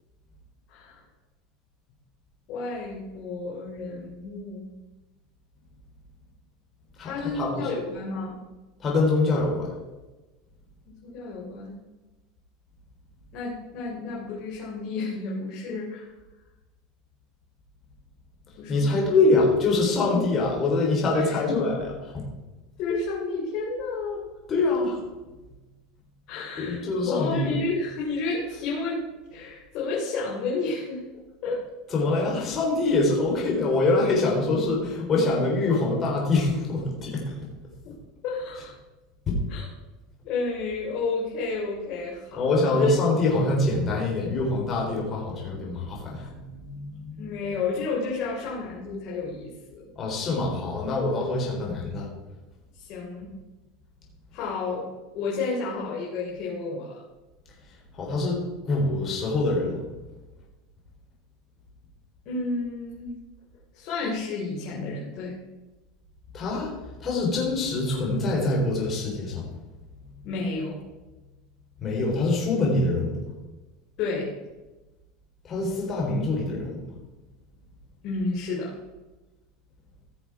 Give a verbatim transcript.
外国人物，他他跟宗教有关吗？他跟宗教有关。跟宗教有关，那那那不是上帝，也不是，不是，你猜对了，就是上帝啊！我这一下就猜出来了。就是上帝，天哪！对啊，就是上帝。哦，你你这个题目怎么想的你？怎么了呀？上帝也是 OK 的。我原来还想说是，我想个玉皇大帝，我的天。哎 ，OK OK， 好。我想说上帝好像简单一点，玉皇大帝的话好像有点麻烦。没有，这种就是要上难度才有意思。哦，是吗？好，那我到时候想个难的。行，好，我现在想好了一个，你可以问我了。好，他是古时候的人。嗯，算是以前的人，对。他他是真实存在在过这个世界上吗？没有。没有，他是书本里的人物吗？对。他是四大名著里的人物吗？嗯，是的。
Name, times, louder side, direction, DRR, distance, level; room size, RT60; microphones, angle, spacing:
voice 1, 0.7-1.0 2.5-4.7 7.0-8.3 10.9-11.8 13.3-16.1 18.6-19.1 21.1-21.6 22.8-24.2 26.3-29.0 29.3-31.7 38.2-38.7 39.5-39.7 40.2-43.0 47.2-49.9 52.7-53.3 54.3-57.0 62.2-63.2 63.7-65.4 70.2-70.8 74.0-74.3 78.0-78.7, left 3 dB, 50° left, -4 dB, 3.4 m, -31 dB
voice 2, 7.0-7.7 8.8-9.7 18.7-21.7 22.1-22.3 24.5-25.0 26.6-27.6 31.9-37.2 39.3-39.4 42.4-47.4 50.0-52.1 57.9-58.4 58.7-59.8 66.3-66.7 67.0-69.5 71.8-73.2 75.4-76.8, left 2 dB, 30° left, -2 dB, 3.9 m, -24 dB
15.5 x 7.2 x 4.8 m, 1.1 s
supercardioid pair, 150°, 0 cm